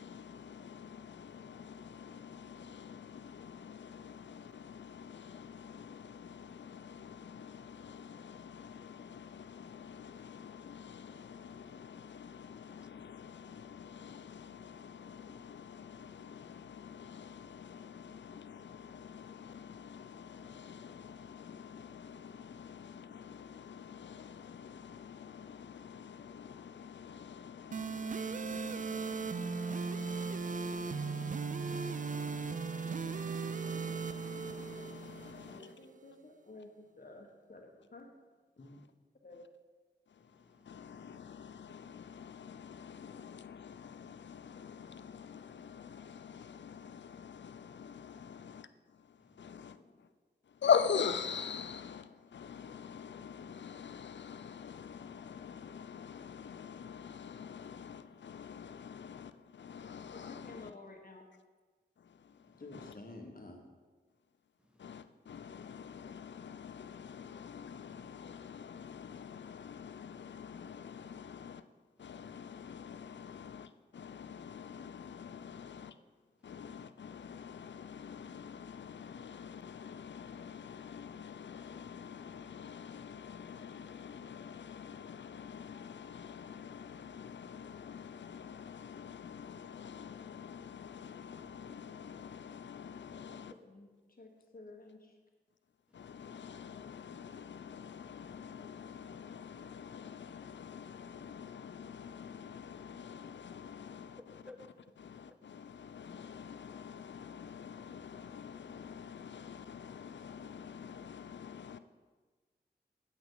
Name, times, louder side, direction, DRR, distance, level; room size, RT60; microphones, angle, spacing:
voice 1, 0.0-35.6 40.6-48.7 49.1-49.8 50.6-60.7 62.0-62.3 64.8-71.6 72.0-75.9 76.4-93.5 95.9-104.2 105.0-111.8, left 7 dB, 75° left, 12 dB, 0.5 m, -44 dB
voice 2, 12.5-13.2 40.2-41.4 49.2-49.7 62.3-62.6 64.6-65.1 72.0-72.4 104.2-106.3, left 1 dB, 5° right, 4 dB, 1.2 m, -67 dB
sound 1, 27.7-35.7, right 5 dB, 45° right, 0.4 m, -37 dB
voice 3, 35.3-38.1 38.6-38.8 39.2-39.5 49.5-50.0 60.1-61.3 62.6-63.7 93.2-95.2, left 2 dB, 50° left, 2 dB, 1.5 m, -52 dB
8.8 x 8.2 x 3.9 m, 1.4 s
cardioid pair, 45°, 19 cm